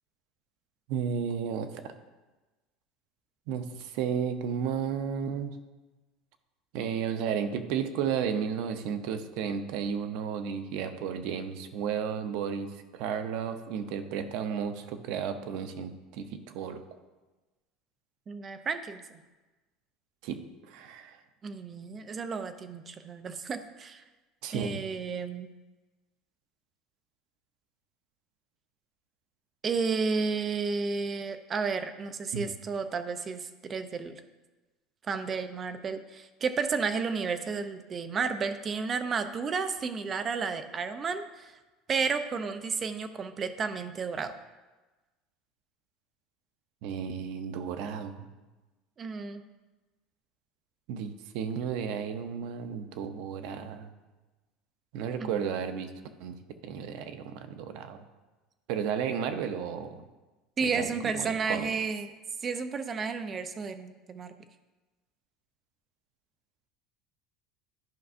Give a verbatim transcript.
Eh, o sea, no sé, ¿qué más? Eh, vamos a ver, ¿en qué película de mil novecientos treinta y uno, dirigida por James Whale, Boris Karloff, interpreta a un monstruo creado por un científico loco? La de Frankenstein. Sí, Muy bien, eso lo batí mucho, la verdad. sí. Eh, eh, a ver, no sé si esto tal vez si es eres del fan de Marvel. ¿Qué personaje del universo del- de Marvel tiene una armadura similar a la de Iron Man, pero con un diseño completamente dorado? Eh, dorado. Mm, Diseño de Iron Man dorada. No recuerdo haber visto un diseño de Iron Man dorado. ¿Pero sale en Marvel o, o Sí, es sale un como en cómics? personaje, sí es un personaje del universo de, de Marvel.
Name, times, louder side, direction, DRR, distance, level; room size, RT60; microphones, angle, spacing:
voice 1, 0.9-1.9 3.5-5.5 6.7-16.8 20.2-21.2 24.4-24.8 32.3-32.5 46.8-48.3 50.9-53.9 54.9-55.9 56.2-56.4 56.6-58.0 58.7-60.0 60.6-60.9 61.1-61.7, right 7 dB, 65° right, 8 dB, 0.7 m, -33 dB
voice 2, 18.3-19.2 21.4-24.0 24.5-25.5 29.6-34.1 35.1-41.5 41.9-44.3 49.0-49.4 55.2-55.3 60.6-62.1 62.4-64.4, right 5 dB, 25° right, 9 dB, 0.5 m, -32 dB
12.5 x 5.4 x 2.6 m, 1.2 s
cardioid pair, 150°, 0 cm